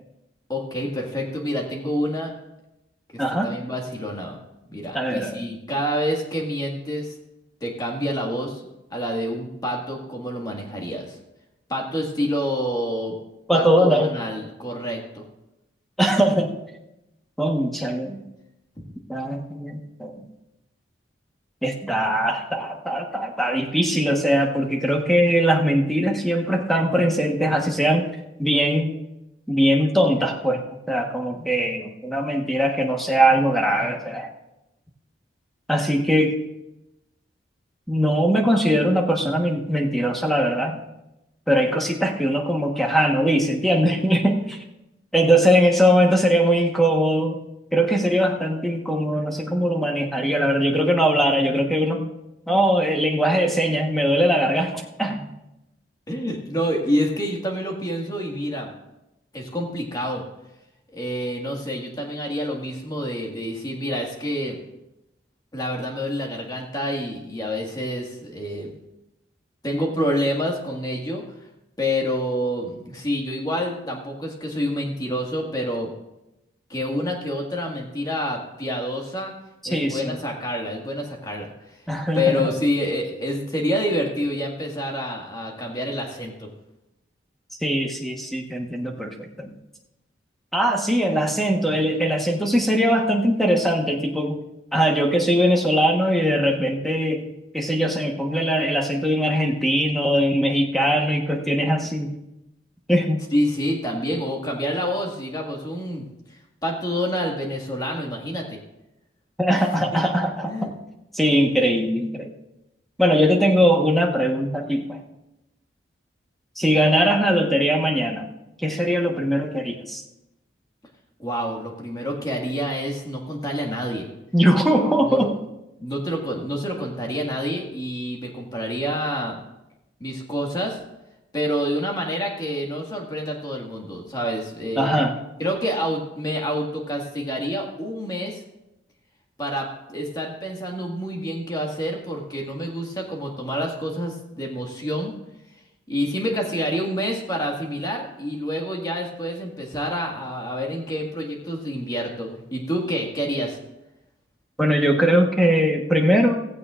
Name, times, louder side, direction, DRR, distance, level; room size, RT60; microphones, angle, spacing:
voice 1, 0.5-2.3 3.1-4.4 4.7-7.1 7.6-8.6 8.9-11.2 11.7-13.2 13.5-15.2 56.1-58.7 59.3-60.2 60.9-64.6 65.5-68.7 69.6-71.2 71.8-75.9 76.7-79.3 79.6-81.5 81.9-86.5 103.3-108.6 109.7-110.0 110.4-110.8 121.2-124.1 125.1-125.3 125.8-129.4 130.0-130.8 131.3-134.9 135.4-138.4 139.4-145.1 145.9-153.6, equal, 20° left, 0 dB, 1.8 m, -27 dB
voice 2, 4.9-5.5 13.5-14.2 16.0-16.5 17.4-18.2 19.1-20.2 21.6-28.1 28.4-29.0 29.5-34.3 35.7-36.4 37.9-40.8 41.5-44.6 45.1-47.4 47.7-52.1 52.5-55.3 79.7-80.2 81.9-82.5 87.6-89.5 90.5-94.4 94.7-102.1 102.9-103.2 109.4-110.5 111.1-112.3 113.0-115.0 116.6-118.3 118.6-120.0 124.3-125.4 134.8-135.1 154.6-156.3, equal, ahead, 1 dB, 1.2 m, -21 dB
15.5 x 15.5 x 2.5 m, 0.92 s
head